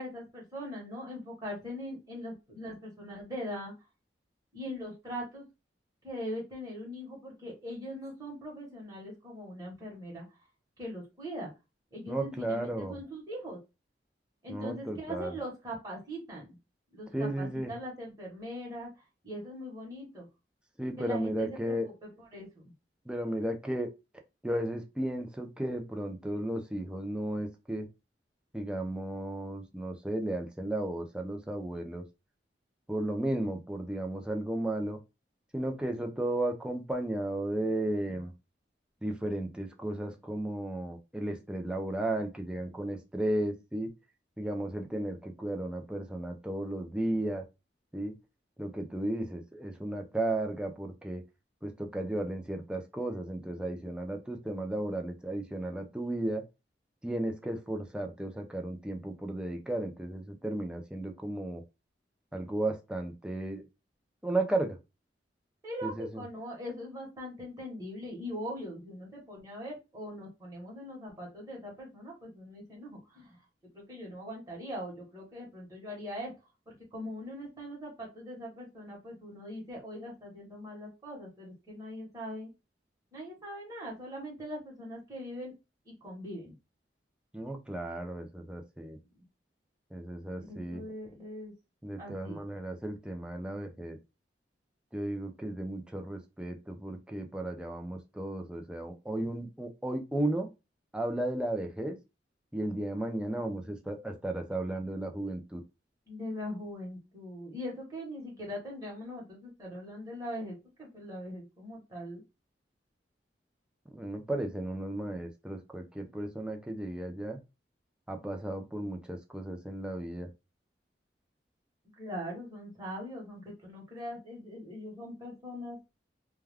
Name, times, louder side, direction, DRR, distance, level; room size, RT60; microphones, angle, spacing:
voice 1, 0.0-3.7 4.5-5.4 6.0-10.2 10.8-11.5 11.9-13.6 14.4-16.5 16.9-18.9 19.2-20.3 21.0-22.7 65.6-73.4 73.7-76.3 76.9-82.5 83.1-85.5 85.9-86.5 90.4-91.5 92.0-92.4 106.1-112.2 122.0-125.8, equal, 20° right, -4 dB, 1.1 m, -41 dB
voice 2, 12.1-13.0 14.5-15.4 17.1-17.7 20.8-21.9 23.1-23.9 24.4-27.9 28.5-32.0 32.9-35.0 35.5-38.3 39.0-43.9 44.4-47.4 47.9-48.1 48.6-51.2 51.6-56.4 57.0-61.6 62.3-63.6 64.2-64.8 65.8-66.2 87.3-89.0 89.9-90.8 91.8-94.0 94.9-100.5 100.9-102.0 102.5-105.6 113.9-117.4 118.1-120.3, right 1 dB, 5° right, 4 dB, 0.4 m, -34 dB
2.3 x 2.3 x 3.3 m, 0.25 s
head